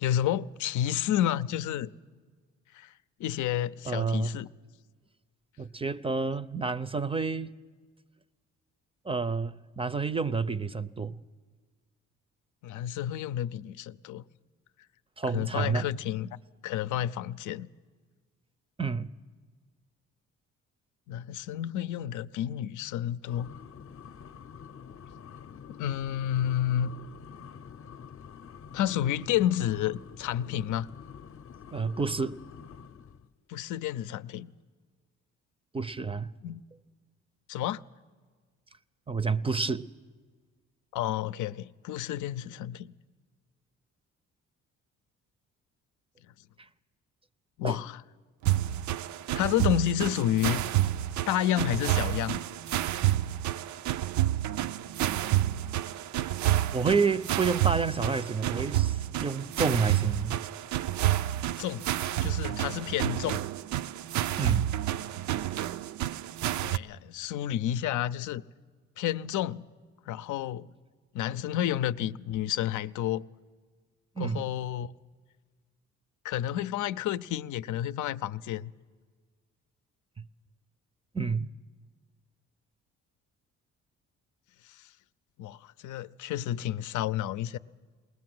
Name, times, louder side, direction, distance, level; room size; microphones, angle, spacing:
voice 1, 0.0-1.9 2.7-2.9 3.2-4.5 12.6-14.2 15.3-16.4 16.6-17.7 21.1-23.5 25.8-26.9 28.7-30.9 33.5-34.5 36.4-36.6 37.5-37.8 40.9-42.9 47.6-48.0 49.3-50.6 51.3-52.4 61.6-61.9 62.2-63.4 66.6-68.4 69.0-69.7 70.1-70.7 71.1-73.2 74.2-74.9 76.2-78.7 85.4-87.6, left 11 dB, 80° left, 0.6 m, -30 dB
voice 2, 3.9-4.4 5.6-7.5 9.1-11.2 15.2-15.9 18.8-19.1 31.7-32.4 35.7-36.3 39.1-39.9 47.6-47.8 56.7-60.4 64.4-64.7 74.2-74.5 81.1-81.5, right 4 dB, 20° right, 0.5 m, -29 dB
sound 1, 23.3-33.3, left 7 dB, 45° left, 0.7 m, -47 dB
sound 2, 48.4-66.8, right 13 dB, 70° right, 0.5 m, -29 dB
20.0 x 19.5 x 7.8 m
cardioid pair, 90°, 30 cm